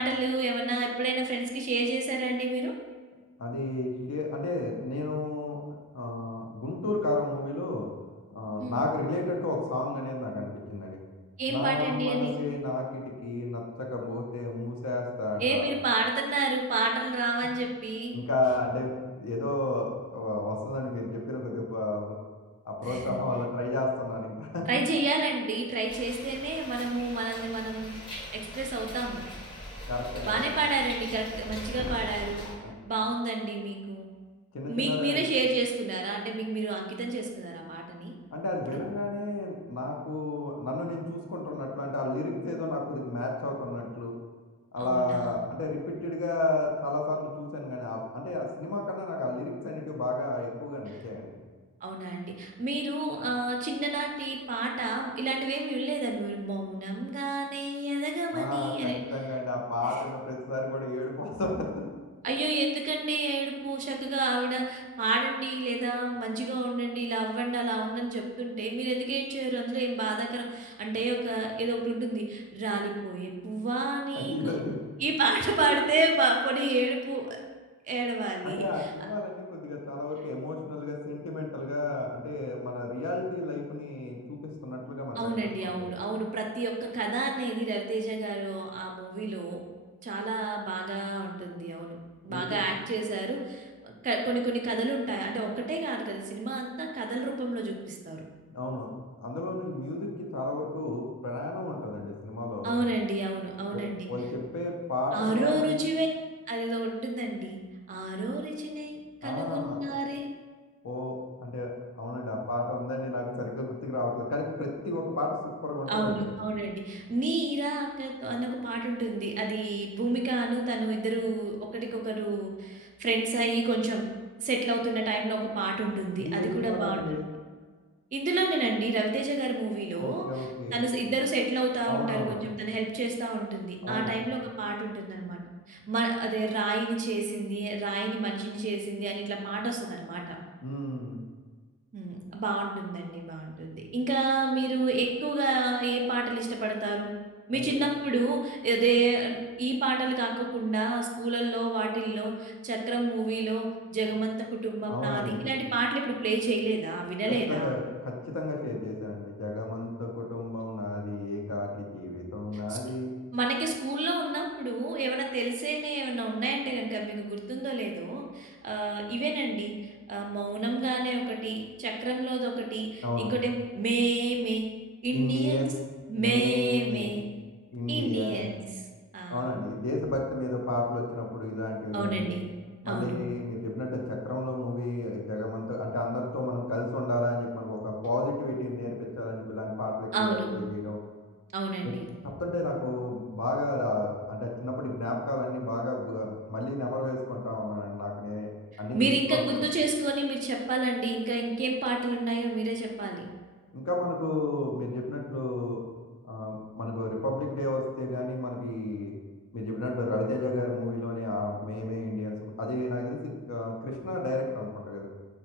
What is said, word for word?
మాటలు ఏమన్నా ఎప్పుడైనా ఫ్రెండ్స్‌కి షేర్ చేసారా అండి మీరు? అది షే అంటే నేను ఆహ్, 'గుంటూరు కారం' మూవీలో ఆహ్, హ్మ్. నాకు రిలేటెడ్‌గా ఒక సాంగ్ అనేది నాకనిపించిందండి. ఏం నా పాటండి అది? మనసే నా కిటికీ నచ్చకపోతే మూసేస్తా ఏ అంట. మీరు పాడుతున్నారు పాటలు రావని జెప్పి. ఇంకా అంటే ఏదో వ వస్తదని మీరు చెప్పిన కొద్దిగా ప ఆ ప్రోత్సాహం వల్ల ట్రై చేస్తున్నానింకా. ట్రై చేయాలండి. ట్రై చేస్తేనే మనము మనల్ని మనం ఎక్స్‌ప్రెస్ అవుతాము. కరెక్టేనండి. బానే పాడారండి. కరెక్ట్ మంచిగా పాడారు. బావుందండి మీకు. చిన్న మీకు చిన్నవే మీరే షేర్ చేసుకున్నారా? అంటే మీకు మీరు అంకితం చేసుకున్నారా పాటని అంటే అది ఇప్పుడు? వినంగానే నాకు నన్ను నేను చూసుకుంటున్నట్లు అంటే ఆ లిరిక్స్ ఏదో నాకు కొద్దిగా మ్యాచ్ అవుతున్నట్లు. అలా అవునా? అంటే రిపీటెడ్‌గా చాలా సార్లు చూసాను గానీ ఆల్ అంటే ఆ సినిమా కన్నా నాకు ఆ లిరిక్స్ అనేటివి బాగా ఎక్కువగా నచ్చాయండి. అవునా అండి. మీరు ఆహ్, చిన్ననాటి పాట ఇలాంటివేమి వినలేదా మీరు? మౌనంగానే ఆ! ఎదగమని అని. ఖచ్చితంగా అండి. ఆ పాట విన్న ప్రతిసారి కూడా ఏడుపొస్తుంటది. అయ్యో! ఎందుకండి ఏడుపు? చక్కగా ఆవిడ పాడండి లేదా మంచిగా ఉండండి, ఇలా అవ్వండి, అలా అవ్వండి చెప్తుంటే మీరెందుకు ఏడ్చారు? అందులో ఏం బాధాకరం అంటే ఒక ఏదో ఒకటుంటుంది. రాలిపోయే పువ్వా నీకు అయ్యయ్యో! ఈ పాట పాడితే ప పోనీ ఏడుపు ఏడవాలి. అంటే ఆ సినిమాలన్నీ కొద్దిగా చాలా వరకు ఎమోషనల్‌గా, సెంటిమెంటల్‌గా అంటే మన రియాలిటీ లైఫ్‌ని చూపిస్తున్నట్లుగా అవునండి. అవును. మనకనిపిస్తుంటాయి. అవును. ప్రతి ఒక్క కథ అనేది 'రవితేజ' గారు ఆ మూవీలో చాలా బాగా ఉంటుంది. అవును. బాగా నిజం. యాక్ట్ చేశారు. క కొన్ని కొన్ని కథలుంటాయి. అంటే ఒక్కటే కాదు కదా! సినిమా అంతా కథల రూపంలో చూపిస్తారు. అవును. అందులోను ఈ మ్యూజిక్‌కి చాలా వరకు ప్రాణం ఉంటదండి సినిమాలో. అవునండి. అవును. వ అవునండి. వాళ్ళు చెప్పే పాటలు ఆరో గాని రుచివే అదేదో ఉంటుందండి. ఆరో రుచినే ఆ! కనుగొన్నారే ఓహ్! అంటే అవునండి. ఆ పాట ఉందండి. నాకు సరిగ్గా గుర్తుకు రావట్లేదు. కానీ ప్రతి ఒక్క పాట అవును. సూపర్‌గుంటదండి. అవునండి. నీ రాకతో అని ఒక పాటుంటుంది. అది భూమికను తను ఇద్దరు ఒకటికొకరు ఫ్రెండ్స్ అయ్యి కొంచెం సెటిల్ అవుతున్న టైంలో ఒక పాటుంటుంది. ఇది ఏ అది కూడా సినిమాలో అండి? బావుంటుంది. ఇందులోనేనండి 'రవితేజ' గారి మూవీలో ఓకే. ఓకే. తను స్ ఇద్దరు సెటిల్ అవుతా ఉంటారు. అవునవును. కొంచెం తను హెల్ప్ చేస్తా ఉంటుంది. ఆ అవును. టైంలో ఒక పాటుంటుందనమాట. మ అదే రాయిని చేసింది, రాయిని మనిషిని చేసింది అని ఇట్లా పాటొస్తదనమాట. హ్మ్. హ్మ్. బావుంటుందండి. బావుంటుంది. ఇంకా మీరు ఎక్కువగా ఏ పాటలిష్టపడతారు? మీ అంటే చిన్నప్పుడు అదే ఈ పాటలు కాకోకుండా స్కూలల్లో వాటిల్లో 'చక్రం' మూవీలో 'జగమంత కుటుంబం నాది' అవునండి. ఇలాంటి పాటలెప్పుడు ప్లే చేయలేదా? వినలేదా? ఖచ్చితంగా. ఖచ్చితంగా షేర్ చేశానండి. 'జగమంత కుటుంబం నాది ఏకాకి జీవితం స్ నాది.' మనకి స్కూల్లో ఉన్నప్పుడు ఏవన్నా తెలిసేనయి ఏమన్నా ఉన్నాయంటే గనక మీకు గుర్తుందో లేదో ఆహ్, ఇవేనండి. ఆహ్, 'మౌనంగానే' ఒకటి, 'చక్రంలోదొకటి' అవును. ఇంకోటేమో 'మేమే ఇండియన్స్ ఇండియన్స్ మేమే మేమే ఇండియన్స్. ఇండియన్స్' ఆ! అవునండి. దేశభక్తి మీద పాటలొచ్చినప్పుడు ఇలాంటివి గాని, అవునండి. మళ్ళీ అవును. మీరు చెప్పినట్టు 'చక్రంలో' మూవీ 'జగమంత' అంటే అందరితో మనం కలిసుండాలా అని చెప్పి మనకొక పాజిటివిటీని నేర్పించాలని చెప్పి ఇలాంటి పాటలు ఎక్కువగా అవును. ప్లే చేయడం. చెప్ అవునండి. చెప్తుంటే నాకు బాగా ఆహ్, అంటే చిన్నప్పటి జ్ఞాపకాలన్నీ బాగా గు మళ్ళీ నెమరు వేసుకుంటా ఉన్నానండి. నాకు నేనే అన్నీ మీరింకా గుర్తు గుర్తుకొస్తున్నాయి. చేసుకొని మీరు చెప్పాలండి. ఇంకా ఇంకేం పాటలున్నాయో మీరే చెప్పాలి. ఇంకా మనకు మీరు జెప్పినట్లు ఆహ్, మనకు 'రిపబ్లిక్ డే' వస్తే గాని మనకి మీరు జెప్పినట్టు 'రవితేజ' గారి మూవీలోని ఆ 'మేమే ఇండియన్స్' అది నాకు తెలిసి ఆహ్, కృష్ణ డైరెక్టర్ అనుకుంటా గదా!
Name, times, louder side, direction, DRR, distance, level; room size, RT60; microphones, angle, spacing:
voice 1, 0.0-2.7 8.6-8.8 11.4-12.4 15.4-18.2 22.8-23.2 24.7-27.9 28.3-29.2 30.2-32.5 32.9-34.1 34.7-38.1 38.7-38.8 44.8-45.4 51.8-59.0 62.2-74.6 75.0-77.4 77.9-78.6 85.2-89.6 90.0-92.0 92.2-98.2 102.6-104.1 105.1-106.1 106.5-107.6 107.9-110.3 115.9-124.1 124.4-127.0 128.1-135.4 135.7-140.4 141.9-147.1 147.5-157.7 162.7-162.8 163.3-174.7 175.0-175.6 176.1-177.2 177.9-178.6 179.1-179.6 181.9-182.5 182.9-183.2 190.1-190.5 191.5-192.1 198.9-203.3, right 2 dB, 35° right, 2 dB, 0.4 m, -30 dB
voice 2, 3.4-5.6 5.9-7.9 8.3-11.0 11.5-15.7 18.1-22.2 22.7-24.7 29.9-30.5 32.6-32.7 34.5-35.3 38.3-44.1 44.7-51.4 58.3-61.8 74.1-74.8 75.8-75.9 78.4-85.9 92.3-92.6 98.5-98.9 99.2-102.8 103.7-105.8 109.2-109.8 110.8-116.3 126.2-127.3 130.0-130.8 131.9-132.4 133.8-134.1 140.6-141.2 147.5-147.8 154.9-155.4 157.3-163.1 173.0-173.3 175.1-175.7 176.2-177.2 177.7-178.5 179.3-182.3 182.8-191.0 191.8-191.9 192.4-198.5 198.8-199.0 199.3-199.4 203.7-205.9 206.2-209.1 209.5-215.1, left 2 dB, 85° left, 1 dB, 0.5 m, -32 dB
sound 1, 25.9-32.5, equal, 25° left, 0.6 m, -41 dB
4.1 x 2.1 x 2.8 m, 1.4 s
head